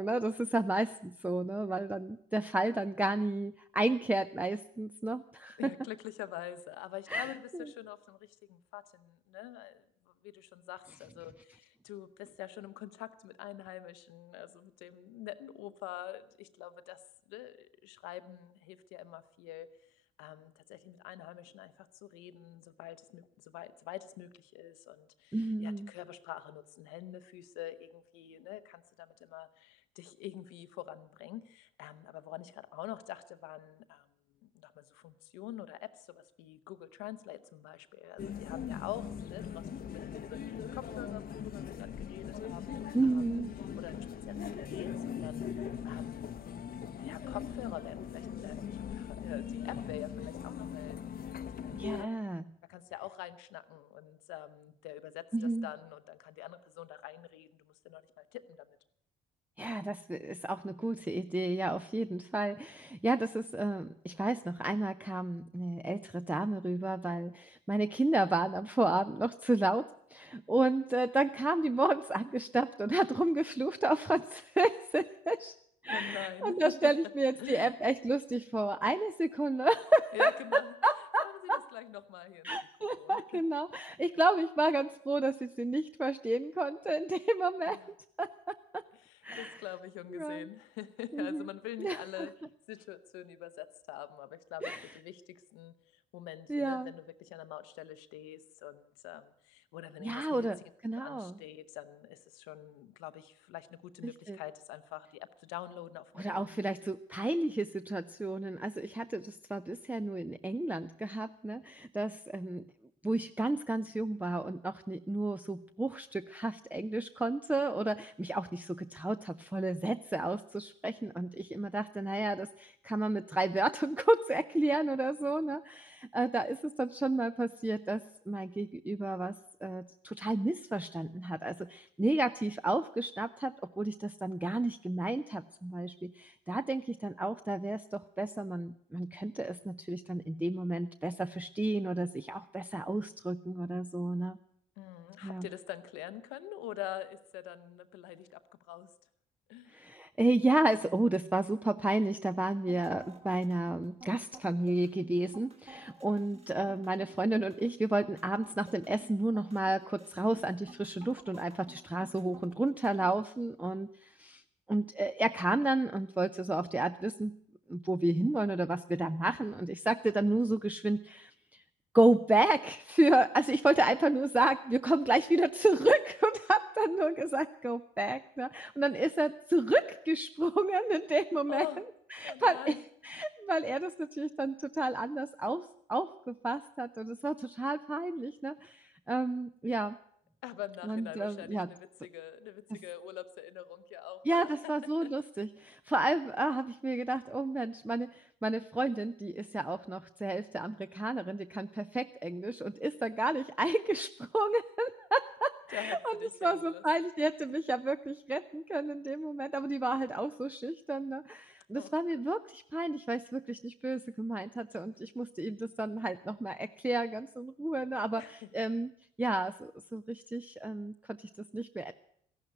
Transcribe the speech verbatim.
Ne, das ist ja meistens so, ne, weil dann der Fall dann gar nie einkehrt meistens, ne? Ja, glücklicherweise. Aber ich glaube, du bist ja schon auf dem richtigen Pfad hin, ne? Wie du schon sagst, also du bist ja schon im Kontakt mit Einheimischen, also mit dem netten Opa. Ich glaube, das, ne, Schreiben hilft ja immer viel, ähm, tatsächlich mit Einheimischen einfach zu reden, sobald es, mög- soweit, soweit es möglich ist. Und ja, die Mhm. Körpersprache nutzen, Hände, Füße, irgendwie, ne, kannst du damit immer dich irgendwie voranbringen. Ähm, aber woran ich gerade auch noch dachte, waren ähm, nochmal so Funktionen oder Apps, sowas wie Google Translate zum Beispiel. Also die haben ja auch, ne, du machst mit diese, diese Kopfhörer, worüber wir gerade geredet haben, Mhm. ähm, oder ein spezielles Gerät, sondern ähm, ja, Kopfhörer wären vielleicht, äh, äh, die App wäre ja vielleicht auch nochmal, ne, Ja. da kannst du ja auch reinschnacken und ähm, der übersetzt das Mhm. dann und dann kann die andere Person da reinreden. Du musst ja noch nicht mal tippen damit. Ja, das ist auch 'ne gute Idee, ja, auf jeden Fall. Ja, das ist, ähm ich weiß noch, einmal kam 'ne ältere Dame rüber, weil meine Kinder waren am Vorabend noch zu laut und, äh, dann kam die morgens angestapft und hat rumgeflucht auf Französisch. Oh nein. Und da stelle ich mir jetzt die App echt lustig vor. Eine Sekunde. Ja, genau. Sagen Sie das gleich nochmal hier ins Mikrofon. Genau. Ich glaube, ich war ganz froh, dass ich sie nicht verstehen konnte in dem Ja. Moment. Das glaube ich Ja. ungesehen. Also Mhm. man will nicht alle Situationen übersetzt haben, aber ich glaube, für die wichtigsten Momente, ne, Ja. wenn du wirklich an der Mautstelle stehst und ähm, oder wenn irgendwas Ja, oder Medizin genau, ansteht, dann ist es schon, glaube ich, vielleicht eine gute richtig. Möglichkeit, ist einfach die App zu downloaden auf dem Oder auch Handy. vielleicht so peinliche Situationen. Also, ich hatte das zwar bisher nur in England gehabt, ne, dass, ähm wo ich ganz, ganz jung war und noch ni nur so bruchstückhaft Englisch konnte oder mich auch nicht so getraut habe, volle Sätze auszusprechen und ich immer dachte: „Na ja, das kann man mit drei Wörtern kurz erklären“ oder so, ne? Äh, da ist es dann schon mal passiert, dass mein Gegenüber was, äh, total missverstanden hat. Also, negativ aufgeschnappt hat, obwohl ich das dann gar nicht gemeint habe zum Beispiel. Da denke ich dann auch, da wäre es doch besser, man man könnte es natürlich dann in dem Moment besser verstehen oder sich auch besser ausdrücken oder so, ne? Mhm. Habt Ja. ihr das dann klären können oder ist er dann beleidigt abgebraust? Äh, ja, also oh, das war super peinlich. Da waren wir bei 'ner Gastfamilie gewesen und, äh, meine Freundin und ich, wir wollten abends nach dem Essen nur noch mal kurz raus an die frische Luft und einfach die Straße hoch und runter laufen und und, äh, er kam dann und wollte so auf die Art wissen, wo wir hinwollen oder was wir da machen und ich sagte dann nur so geschwind: „Go back“ für also, ich wollte einfach nur sagen: „Wir kommen gleich wieder zurück“ und habe dann nur gesagt: „Go back“, ne? Und dann ist er zurückgesprungen in dem Moment, Oh, oh weil er nein. weil er das natürlich dann total anders aus aufgefasst hat und es war total peinlich, ne? Ähm, ja, Aber im und, Nachhinein ähm, wahrscheinlich ja, eine witzige 'ne das witzige Urlaubserinnerung ja auch, ja, oder? das war so lustig. Vor allem, äh, habe ich mir gedacht: „Oh Mensch, meine meine Freundin, die ist ja auch noch zur Hälfte Amerikanerin, die kann perfekt Englisch und ist da gar nicht eingesprungen.“ Da hat sie Und dich es war hängen so lassen. peinlich, die hätte mich ja wirklich retten können in dem Moment, aber die war halt auch so schüchtern, ne? Und das Oh war mir Gott. wirklich peinlich, weil ich's wirklich nicht böse gemeint hatte und ich musste ihm das dann halt noch mal erklären, ganz in Ruhe, ne? Aber, ähm, ja, so so richtig, ähm, konnte ich das nicht mehr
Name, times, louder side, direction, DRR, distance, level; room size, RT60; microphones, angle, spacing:
voice 1, 0.0-5.6 7.1-7.3 25.3-25.9 42.9-43.5 51.7-52.4 55.3-55.7 59.6-75.5 75.8-81.6 82.4-87.8 88.2-88.8 89.2-89.6 90.1-90.5 91.1-91.5 91.8-92.3 94.6-94.9 96.5-96.9 100.0-100.6 100.8-101.3 104.3-104.4 106.2-112.6 113.0-129.3 129.6-144.4 145.2-145.5 149.7-164.4 164.7-167.3 167.7-171.6 171.9-181.7 182.1-182.8 183.0-190.0 190.9-191.7 194.3-218.9 219.2-221.9, right 2 dB, 10° right, 11 dB, 0.5 m, -31 dB
voice 2, 5.6-9.8 10.2-17.0 17.3-19.7 20.2-34.1 34.4-43.4 43.7-46.5 47.0-51.4 51.6-52.1 52.7-58.8 75.9-76.7 77.4-77.7 80.1-80.7 81.2-82.5 83.0-83.4 87.7-87.8 88.9-92.4 92.7-100.5 101.0-106.7 144.8-148.4 148.7-148.9 149.5-149.8 181.5-181.8 182.2-182.8 190.4-194.7 195.0-195.1 205.7-206.8 211.7-211.9 212.1-212.2 218.2-218.5, left 15 dB, 90° left, 13 dB, 0.7 m, -45 dB
sound 1, 38.2-52.0, left 8 dB, 50° left, 0.7 m, -40 dB
sound 2, 152.5-163.1, right 2 dB, 30° right, 2.9 m, -53 dB
14.0 x 11.5 x 7.9 m, 0.68 s
supercardioid pair, 60°, 20 cm